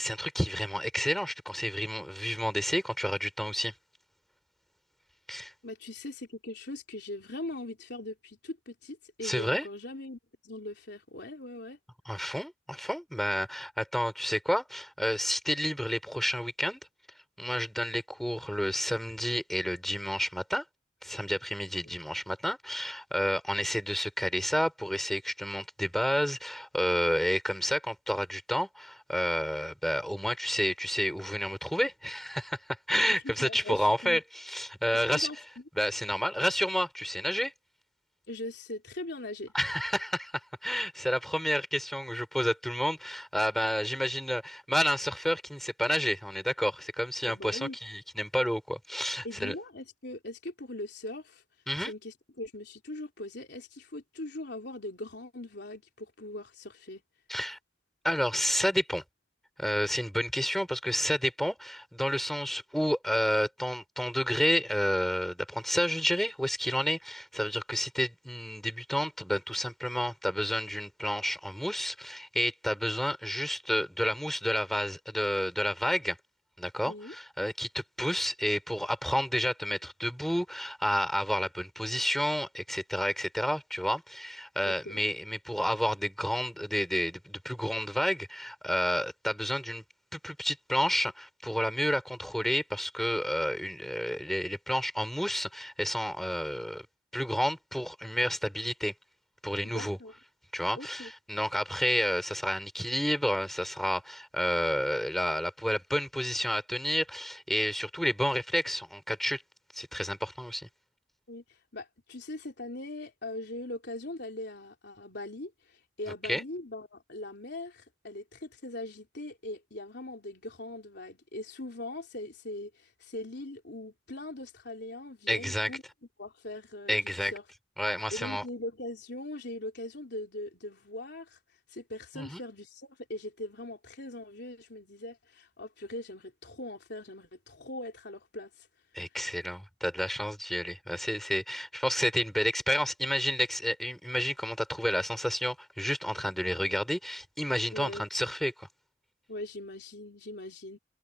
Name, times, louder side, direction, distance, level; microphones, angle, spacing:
voice 1, 0.0-3.7 5.3-5.5 9.2-9.7 12.1-16.8 17.4-20.6 21.0-32.6 32.9-35.3 35.8-37.5 39.5-40.3 40.6-49.5 51.7-51.9 57.3-57.6 58.0-59.0 59.6-76.2 76.6-89.8 90.1-96.8 97.1-98.9 99.4-100.0 100.5-109.4 109.7-110.7 116.2-116.4 125.3-125.7 126.9-127.3 127.8-128.4 132.2-132.4 138.9-148.7, equal, ahead, 5.4 m, -30 dB
voice 2, 5.6-11.8 21.8-21.9 33.1-34.2 35.0-35.4 38.3-39.5 47.2-47.8 49.2-51.4 51.8-57.0 76.8-77.1 84.7-85.0 99.6-100.1 100.8-101.1 111.3-125.8 126.2-127.0 127.3-127.4 128.1-131.4 131.7-138.7 147.7-148.1 149.3-150.8, left 1 dB, 60° left, 3.7 m, -41 dB
head